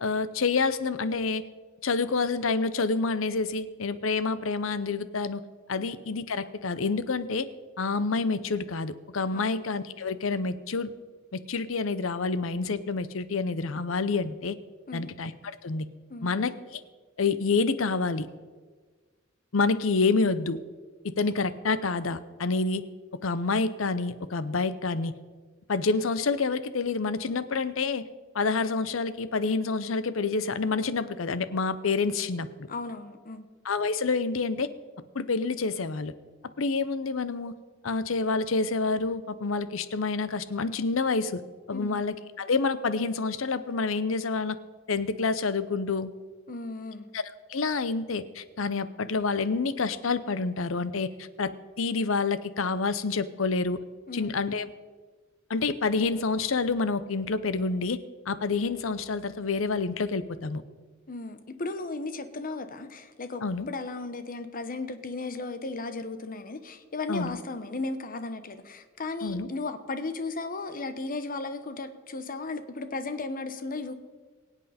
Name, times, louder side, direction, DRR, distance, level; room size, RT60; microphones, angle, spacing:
voice 1, 0.0-1.4 1.8-5.4 5.7-7.5 7.8-10.9 11.3-14.6 14.9-15.3 15.6-15.9 16.2-16.8 17.2-18.3 19.5-20.6 21.0-22.8 23.2-25.1 25.7-28.0 28.3-32.5 33.6-34.7 35.1-36.1 36.6-37.5 37.8-41.4 41.7-44.6 44.9-46.1 47.1-47.2 47.5-51.5 51.8-53.8 54.1-54.7 55.5-58.0 58.3-60.6 63.4-63.7 67.1-67.4 69.2-69.5, left 4 dB, 70° left, 14 dB, 0.7 m, -28 dB
voice 2, 32.7-33.5 41.7-42.0 46.5-47.1 54.1-54.5 61.1-73.9, left 3 dB, 45° left, 10 dB, 1.0 m, -35 dB
23.0 x 8.2 x 4.2 m, 1.4 s
head